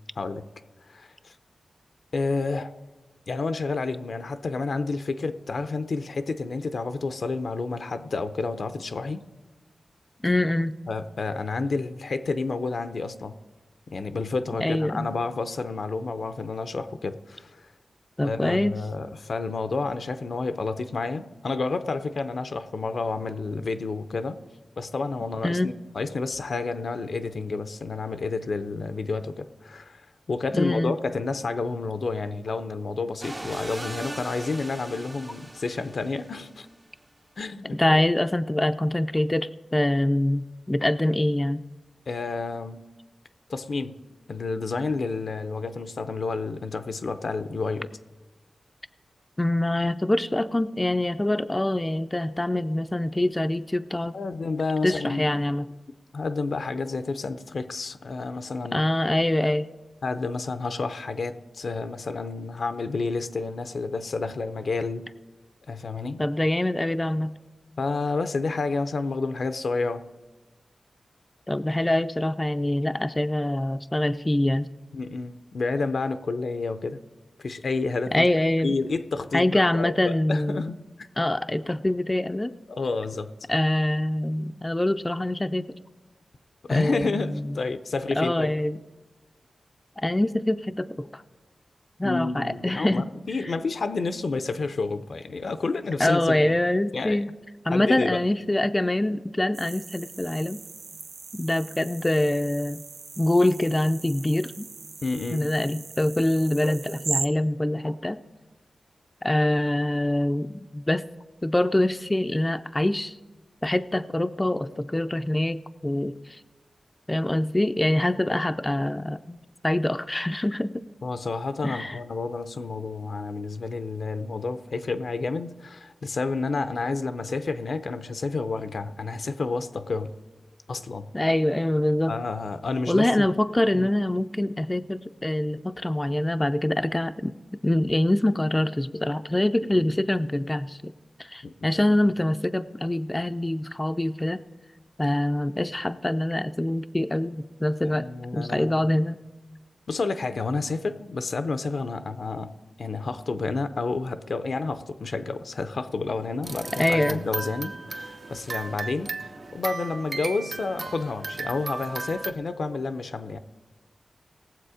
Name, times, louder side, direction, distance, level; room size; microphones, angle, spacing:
voice 1, 0.9-1.3 2.1-2.7 3.3-9.2 10.9-13.4 13.9-17.6 18.2-24.4 24.8-30.0 30.3-36.7 37.4-38.0 42.1-42.8 43.5-44.0 44.3-47.9 54.1-55.5 56.1-58.8 60.0-65.1 65.7-66.2 67.8-70.0 74.9-77.0 77.4-78.3 78.6-80.8 82.7-83.3 86.7-88.5 92.0-96.6 96.9-97.2 97.7-98.2 105.0-105.5 121.0-130.1 130.7-131.1 132.1-133.3 133.7-133.9 139.6-139.9 141.4-141.9 147.8-148.9 149.9-152.5 152.8-163.4, left 3 dB, 70° left, 0.6 m, -30 dB
voice 2, 10.2-10.8 14.6-15.1 18.2-18.8 25.4-25.7 30.5-31.0 37.7-41.6 49.4-54.1 54.8-55.6 58.7-59.7 66.2-67.3 71.5-74.7 78.1-78.7 79.3-80.6 81.2-82.5 83.5-85.7 86.7-87.5 88.2-88.8 90.0-91.2 92.0-93.1 96.0-97.3 97.6-100.6 101.3-102.8 103.2-104.7 105.3-108.2 109.2-111.1 111.4-113.2 113.6-116.4 117.1-120.9 121.6-122.0 131.1-132.2 132.9-140.9 141.2-144.4 145.0-148.1 148.3-149.2 156.8-157.2, left 1 dB, 25° left, 0.5 m, -25 dB
sound 1, 33.2-36.7, right 1 dB, 30° right, 0.7 m, -39 dB
sound 2, 99.5-107.3, right 5 dB, 85° right, 0.5 m, -38 dB
sound 3, 156.4-162.3, right 3 dB, 60° right, 1.1 m, -35 dB
18.0 x 7.4 x 4.9 m
cardioid pair, 45°, 0 cm